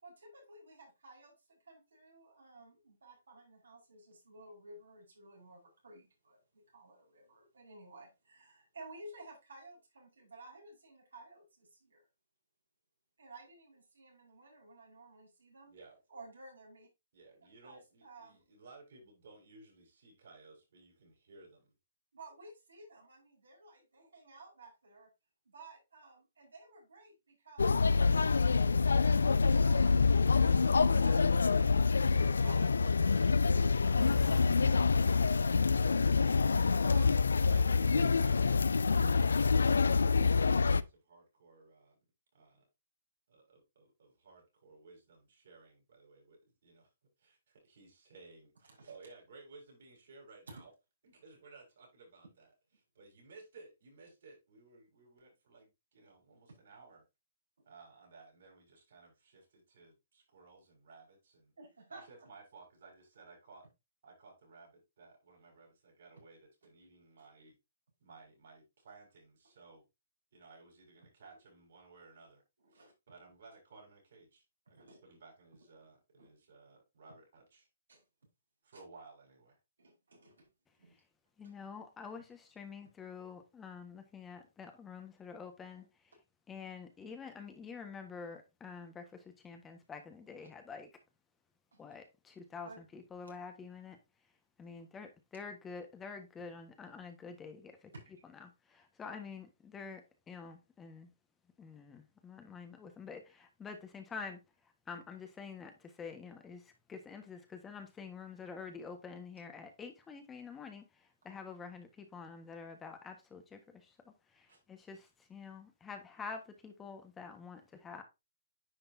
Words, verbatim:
Well, typically we have coyotes that come through. Um, back behind the house there's this little river. It's really more of a creek, but we call it a river. But anyway, and we usually have coyotes come through, but I haven't seen the coyotes this year. And I didn't even see them in the winter when I normally see them. Yeah. Or during their meet. Yeah, you don't. You, um, you, a lot of people don't usually see coyotes, but you can hear them. But we see them. I mean, they're like they hang out back there. But um, and they were great because. Like the family, hardcore. Uh, uh, Of, of, of hardcore wisdom sharing, by the way, you know, he's saying, oh yeah, great wisdom being shared right now because we're not talking about that. But you missed it. You missed it. We were we went for like, you know, almost an hour uh, on that, and then we just kind of shifted to squirrels and rabbits. And actually, that's my fault because I just said I caught I caught the rabbit that one of my rabbits that got away that's been eating my my my plantings. So you know, I was either going to catch him one way or another. But I'm glad I caught him in a cage. I could just put him back in his uh, in his uh, rabbit hutch for a while anyway. You know, I was just streaming through, um, looking at the rooms that are open, and even I mean, you remember um, Breakfast with Champions back in the day had like what two thousand people or what have you in it. I mean, they're they're good. They're good on on a good day to get fifty people now. So I mean, they're you know and. Mm, I'm not in alignment with them, but but at the same time, um, I'm just saying that to say, you know, it just gives the emphasis because then I'm seeing rooms that are already open here at eight twenty-three in the morning that have over one hundred people on them that are about absolute gibberish. So it's just, you know, have have the people that want to have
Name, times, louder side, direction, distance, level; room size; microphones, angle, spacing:
voice 1, 0.0-12.0 13.2-15.7 16.1-16.9 17.6-18.4 22.1-25.1 25.4-31.7 32.4-32.6 36.7-37.6 48.7-48.9 50.5-50.6 61.6-62.1 67.2-67.3 72.6-72.9 74.7-75.0 76.2-76.3 77.9-78.0 78.7-78.8 79.8-80.5 80.8-80.9 81.4-81.5 90.4-90.5 91.7-91.8 92.6-92.8 93.2-93.3 97.9-98.0 114.5-114.6, right 2 dB, 80° right, 4.6 m, -54 dB
voice 2, 15.7-16.0 17.1-21.7 32.1-37.1 37.5-41.9 42.3-42.7 43.3-46.9 47.2-50.7 51.0-52.5 52.9-57.0 57.6-61.5 61.9-63.6 64.0-67.5 68.0-69.8 70.3-72.4 72.7-77.7 78.6-79.6 81.4-81.5, right 3 dB, 65° right, 5.0 m, -57 dB
sound 1, 27.6-40.8, left 4 dB, 85° left, 0.4 m, -26 dB
voice 3, 81.4-85.8 86.5-90.9 91.8-94.0 94.6-97.9 98.4-101.1 101.6-104.4 104.9-118.0, left 5 dB, 15° left, 1.3 m, -47 dB
10.0 x 5.3 x 2.7 m
hypercardioid pair, 135°, 0 cm